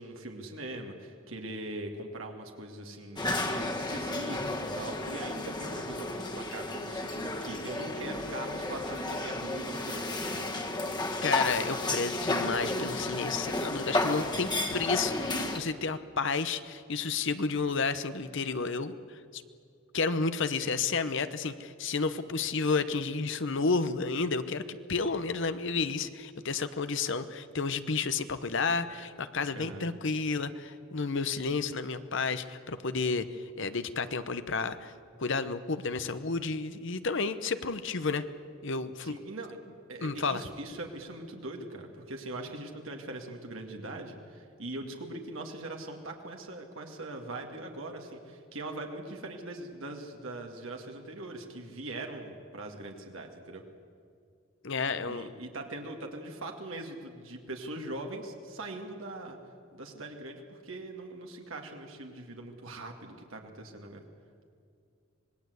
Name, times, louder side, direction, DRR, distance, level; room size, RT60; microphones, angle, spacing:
voice 1, 0.0-10.5 29.5-29.9 39.0-39.6 39.9-53.6 55.0-59.4 59.7-64.0, right 2 dB, 75° right, 2 dB, 2.2 m, -41 dB
sound 1, 3.2-15.6, left 2 dB, 20° left, 1.6 m, -32 dB
voice 2, 11.2-19.4 19.9-24.6 24.9-33.3 33.6-34.9 35.2-38.2 38.6-39.2 40.0-40.4 54.6-55.3, left 4 dB, 65° left, 11 dB, 1.0 m, -31 dB
26.0 x 19.5 x 8.1 m, 2.4 s
head